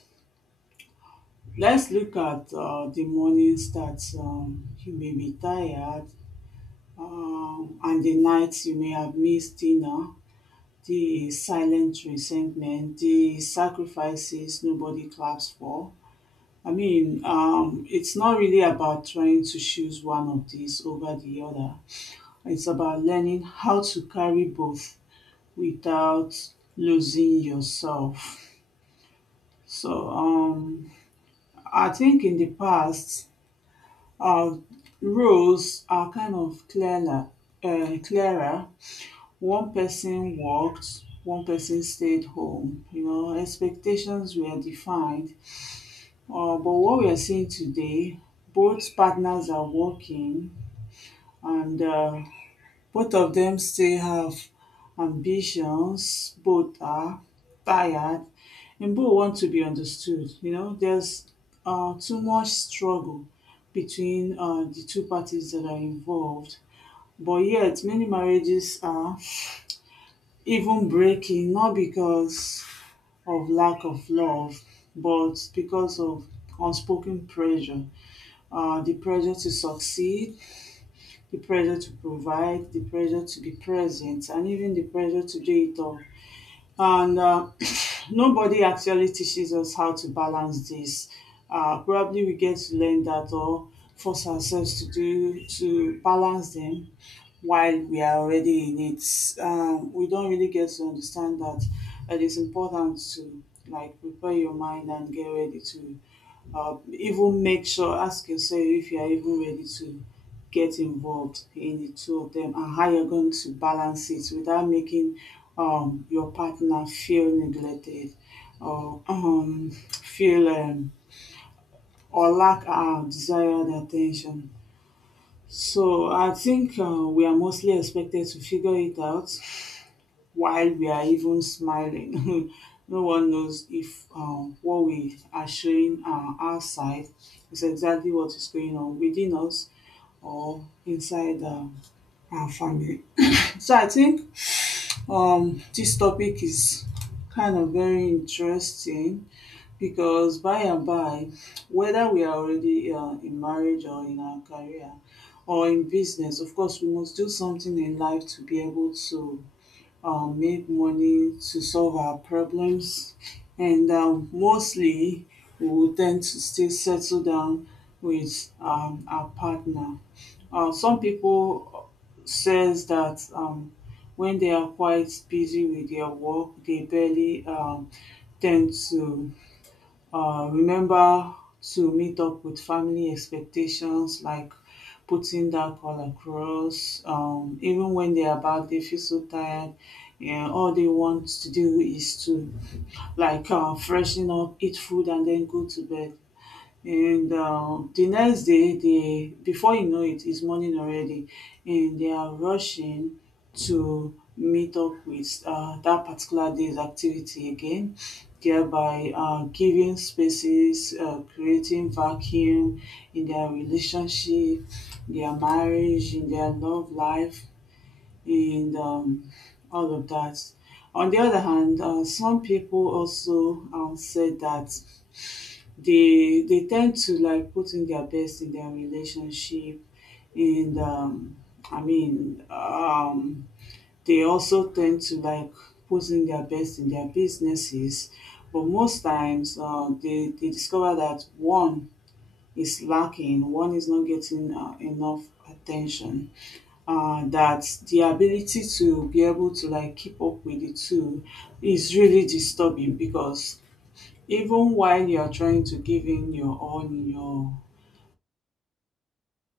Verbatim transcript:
Let's look at uh, the morning starts. Um, you may be tired, um, and the nights you may have missed dinner, the silent resentment, the sacrifices nobody claps for. I mean, um, it's not really about trying to choose one of these over the other. It's about learning how to carry both without losing yourself. So, um, I think in the past, our roles are kind of clearer. Uh, clearer. One person worked, one person stayed home. You know, expectations were defined. Uh, but what we are seeing today, both partners are working, and uh, both of them still have ambitions. Both are tired, and both want to be understood. You know, there's uh, too much struggle between uh, the two parties that are involved. But yet, many marriages are even breaking, not because of lack of love, but because of unspoken pressure. Uh, the pressure to succeed, the pressure to provide, the pressure to be present, and even the pressure to do it all. And uh, nobody actually teaches us how to balance this. Uh, probably we get to learn that or force ourselves to do to balance them while we are already in it. Um, we don't really get to understand that it is important to like prepare your mind and get ready to uh, even make sure, ask yourself if you are even ready to get involved in the two of them and how you're going to balance it without making um, your partner feel neglected or um, feel um, or lack uh, desired attention. So I think uh, we are mostly expected to figure it out while we are even smiling. No one knows if um, what we are showing uh, outside is exactly what is going on within us or inside um, our family. So I think um, this topic is kind of very interesting because by and by, whether we are already uh, in marriage or in our career or in business, of course, we must do something in life to be able to um, make money to solve our problems. And um, mostly, we will tend to still settle down with um, our partner. Uh, some people says that um, when they are quite busy with their work, they barely um, tend to uh, remember to meet up with family expectations, like putting that call across. Um, even when they are back, they feel so tired. And all they want to do is to like uh, freshen up, eat food, and then go to bed. And uh, the next day, they before you know it, it's morning already, and they are rushing to meet up with uh, that particular day's activity again, thereby uh, giving spaces, uh, creating vacuum in their relationship, their marriage, in their love life, and um, all of that. On the other hand, uh, some people also um, said that they they tend to like put in their best in their relationship, and um i mean um they also tend to like put in their best in their businesses, but most times uh, they they discover that one is lacking, one is not getting uh, enough attention, uh, that the ability to be able to like keep up with the two is really disturbing because even while you are trying to give in your all in your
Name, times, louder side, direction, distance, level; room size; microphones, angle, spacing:
voice 1, 1.5-6.0 7.0-10.1 10.8-15.9 16.6-24.9 25.6-26.5 26.8-28.5 29.7-30.9 31.6-33.2 34.2-34.6 35.0-37.3 37.6-48.1 48.5-50.5 51.0-51.2 51.4-52.5 52.9-54.4 55.0-57.2 57.7-61.2 61.6-63.2 63.7-66.5 66.8-69.6 69.9-70.0 70.5-72.9 73.3-74.6 74.9-76.2 76.6-93.6 94.0-103.4 103.6-106.0 106.5-110.0 110.5-111.3 111.5-121.5 122.1-124.5 125.5-129.8 130.3-141.8 142.3-159.4 160.0-165.2 165.6-167.6 168.0-171.8 172.2-173.7 174.2-179.3 180.1-196.1 196.4-203.1 203.5-217.4 218.2-224.8 225.1-229.7 230.0-231.3 231.6-233.8 234.1-241.9 242.6-245.2 245.4-246.6 246.9-253.6 254.0-257.6, left 4 dB, 65° left, 0.8 m, -25 dB
4.3 x 2.1 x 3.0 m
wide cardioid pair, 155°, 0 cm